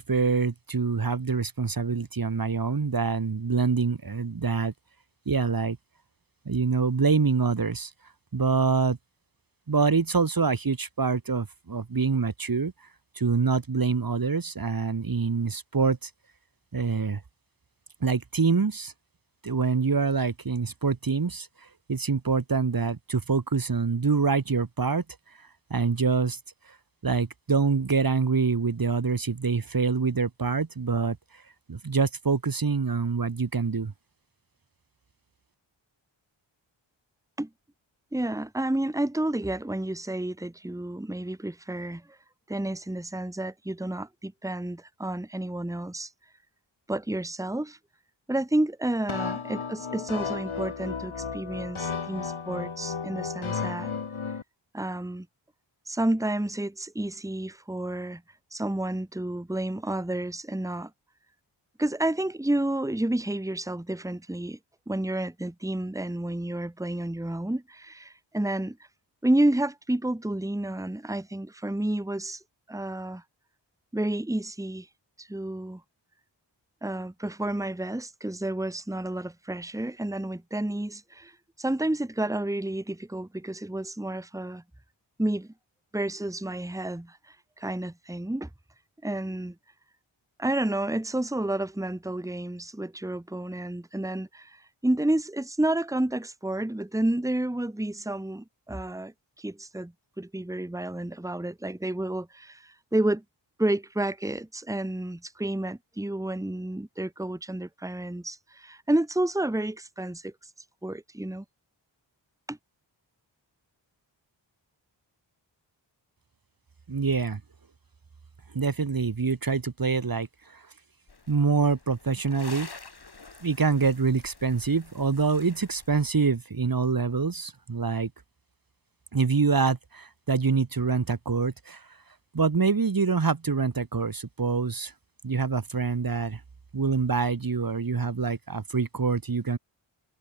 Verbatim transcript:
prefer to have the responsibility on my own than blending uh, that, yeah, like, you know, blaming others. But but it's also a huge part of of being mature to not blame others. And in sport, uh, like teams, when you are like in sport teams, it's important that to focus on do right your part, and just like don't get angry with the others if they fail with their part, but just focusing on what you can do. Yeah, I mean, I totally get when you say that you maybe prefer tennis in the sense that you do not depend on anyone else but yourself. But I think uh, it, is- it's also important to experience team sports in the sense that um, sometimes it's easy for someone to blame others and not, because I think you you behave yourself differently when you're in a team than when you're playing on your own. And then when you have people to lean on, I think for me it was uh, very easy to uh, perform my best because there was not a lot of pressure. And then with tennis, sometimes it got uh, really difficult because it was more of a me versus my head kind of thing. And I don't know, it's also a lot of mental games with your opponent. And then in tennis, it's not a contact sport, but then there will be some uh, kids that would be very violent about it. Like they will, they would break rackets and scream at you and their coach and their parents. And it's also a very expensive sport, you know. Yeah, definitely. If you try to play it like more professionally, it can get really expensive. Although it's expensive in all levels. Like if you add that you need to rent a court, but maybe you don't have to rent a court. Suppose you have a friend that will invite you, or you have like a free court you can.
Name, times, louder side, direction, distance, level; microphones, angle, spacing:
voice 1, 0.0-4.7 5.3-5.8 6.4-7.9 8.3-9.0 9.7-12.7 13.1-16.1 16.7-17.2 18.0-18.9 19.4-21.5 21.9-25.0 25.7-26.4 27.0-31.2 31.7-33.9 116.9-117.4 118.5-120.6 121.3-122.7 123.4-128.1 129.1-131.9 132.3-134.9 135.2-136.4 136.7-139.6, right 5 dB, 45° right, 1.5 m, -25 dB
voice 2, 38.1-42.2 42.5-46.1 46.9-47.8 48.3-53.9 54.7-55.3 55.9-58.2 58.5-60.9 61.8-64.6 64.9-68.8 69.2-72.4 72.7-73.2 73.9-74.9 75.2-75.8 76.8-81.3 81.6-84.6 85.2-85.5 85.9-88.5 89.0-89.5 90.4-103.2 103.6-110.3 110.8-111.4 112.5-112.6, right 1 dB, 5° right, 1.4 m, -30 dB
sound 1, 49.1-54.4, left 5 dB, 90° left, 4.1 m, -33 dB
Meer Sand sanft Bläschen Sard.TB, 121.1-126.1, left 3 dB, 55° left, 7.4 m, -48 dB
wide cardioid pair, 75°, 47 cm